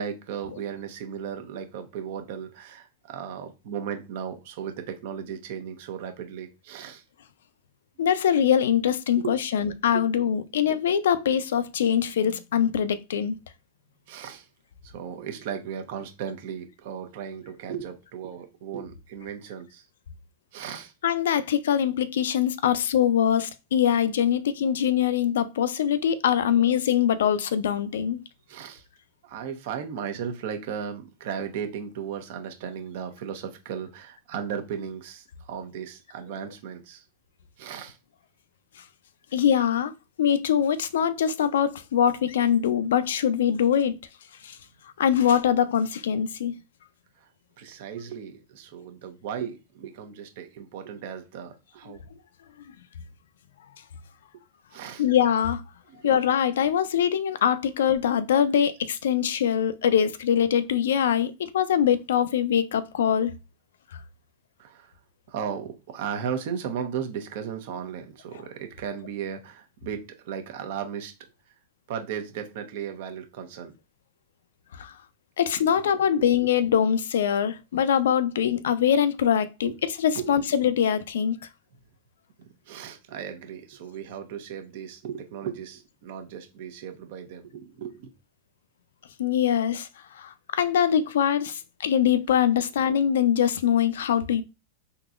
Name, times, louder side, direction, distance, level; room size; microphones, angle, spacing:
voice 1, 0.0-7.0 9.2-9.3 9.9-10.0 14.1-14.5 14.8-19.8 20.5-20.9 28.5-28.8 29.2-37.0 37.6-38.0 47.6-52.0 54.7-55.0 55.9-56.0 64.6-64.9 65.3-71.1 71.9-73.7 76.2-76.3 79.6-79.7 80.1-80.3 82.7-88.1, right 8 dB, 65° right, 0.8 m, -36 dB
voice 2, 8.0-13.4 21.0-28.2 39.3-39.9 40.2-43.9 44.4-44.6 45.0-46.5 55.0-55.6 56.0-63.3 63.9-64.0 68.3-68.4 74.7-74.9 75.4-81.4 89.2-89.9 90.1-94.4, left 9 dB, 80° left, 0.4 m, -23 dB
3.8 x 2.8 x 2.4 m
hypercardioid pair, 115°, 0 cm